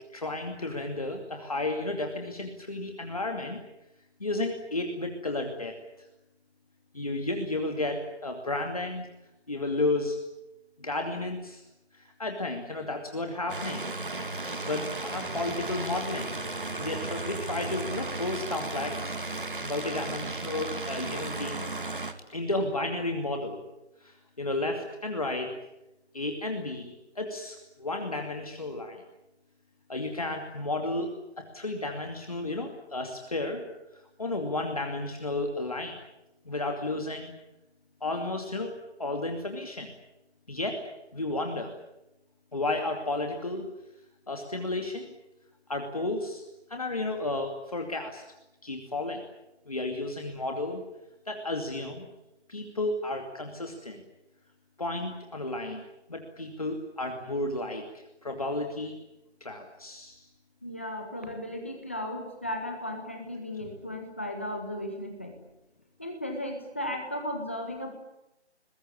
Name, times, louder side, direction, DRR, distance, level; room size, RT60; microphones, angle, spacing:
voice 1, 0.1-3.6 4.2-5.8 6.9-9.1 9.5-10.2 10.8-11.6 12.0-13.9 14.6-16.3 16.8-21.7 22.3-23.6 24.0-25.5 26.1-29.0 29.9-31.1 31.5-33.6 34.2-35.9 36.5-37.3 38.0-39.9 40.5-40.8 41.1-41.7 42.5-43.6 44.3-45.1 45.7-46.4 46.7-48.2 48.6-49.2 49.7-50.8 51.3-52.0 52.5-54.0 54.8-55.8 56.1-59.0 59.4-60.2, left 2 dB, 35° left, 3 dB, 2.5 m, -32 dB
sound 1, 13.5-22.1, right 2 dB, 50° right, 2.3 m, -35 dB
voice 2, 60.6-65.3 66.0-67.9, left 1 dB, 10° left, 3 dB, 1.6 m, -35 dB
24.0 x 20.5 x 9.8 m, 0.90 s
figure-of-eight pair, 180°, 33 cm